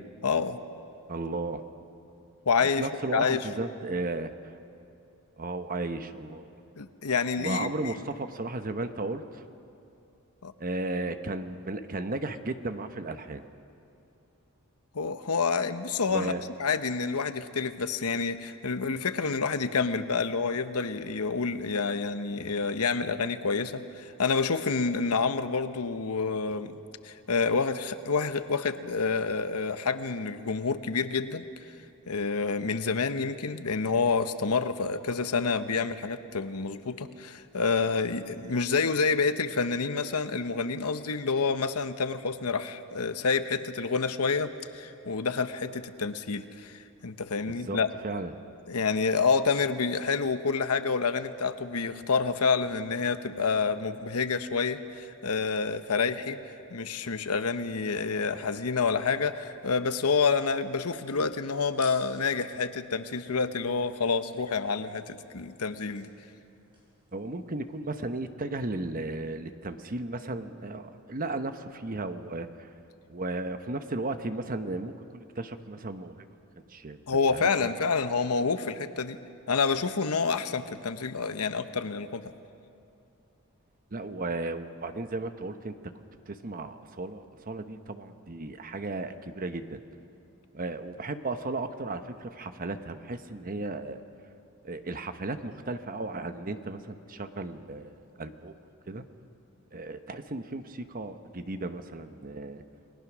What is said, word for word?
اه. الله. وفي وعايش نفس الوقت عايش. بالذات اه آه، وعايش الله. يعني ليه وعمرو ليه مصطفى بصراحة زي ما انت قلت، آه. آه كان من كان ناجح جدا معاه في الألحان. هو هو بص، هو انا بشوف عادي ان الواحد يختلف، بس يعني ال- الفكره ان الواحد يكمل بقى، اللي هو يفضل ي- يقول ي- يعني ي- يعمل اغاني كويسه. انا بشوف ان ان عمرو برضو آه، آه، واخد خ- واخد واخد آه، آه، حجم من الجمهور كبير جدا آه، من زمان، يمكن لان هو استمر في كذا سنه بيعمل حاجات مظبوطه. آه، مش زيه زي بقيه الفنانين، مثلا المغنيين قصدي، اللي هو مثلا تامر حسني راح آه، سايب حته الغنى شويه ودخل في حتة التمثيل. انت فاهمني؟ بالظبط لا فعلا. يعني اه، تامر بي- حلو وكل حاجة، والاغاني بتاعته بيختارها فعلا ان هي تبقى مبهجة شوية، آه، فريحي، مش مش اغاني آه، حزينة ولا حاجة. آه، بس هو انا بشوف دلوقتي ان هو بقى ناجح في حتة التمثيل دلوقتي، اللي هو خلاص روح يا معلم حتة التمثيل دي. هو ممكن يكون مثلا ايه اتجه لل... للتمثيل مثلا، آه، لقى نفسه فيها و... وفي نفس الوقت مثلا ممكن يكون اكتشف مثلا موهبة ما كانتش هو مسبقاه فعلا شوية. فعلا هو موهوب في الحتة دي. انا بشوفه ان هو احسن في التمثيل آه، يعني اكتر من الغنى. لا و- وبعدين زي ما انت قلت، انت كنت بتسمع أصالة. أصالة دي طبعا دي حاجة كبيرة جدا. آه، وبحب أصالة أكتر على فكرة في حفلاتها. بحس إن هي آه، الحفلات مختلفة أوي عن إن أنت مثلا تشغل آه، ألبوم وكده. آه، تحس إن في موسيقى جديدة مثلا. آه،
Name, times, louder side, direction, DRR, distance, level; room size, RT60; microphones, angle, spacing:
voice 1, 0.2-0.6 2.5-3.5 6.8-7.9 10.4-10.5 14.9-16.3 16.6-26.8 27.0-31.4 32.1-47.9 48.7-56.4 56.7-66.1 77.1-79.2 79.5-82.3, left 4 dB, 80° left, 10 dB, 0.9 m, -28 dB
voice 2, 1.1-1.6 2.8-4.3 5.4-6.5 7.4-9.4 10.6-13.4 16.1-16.4 47.5-47.8 48.0-48.3 67.1-72.7 73.1-76.3 76.6-77.0 77.3-77.7 83.9-85.7 86.3-89.8 90.5-94.0 94.6-98.5 98.9-99.0 99.7-102.6, right 2 dB, 40° right, 9 dB, 1.0 m, -35 dB
sound 1, 60.3-68.0, right 1 dB, 20° right, 6.9 m, -58 dB
28.5 x 20.0 x 6.2 m, 2.7 s
head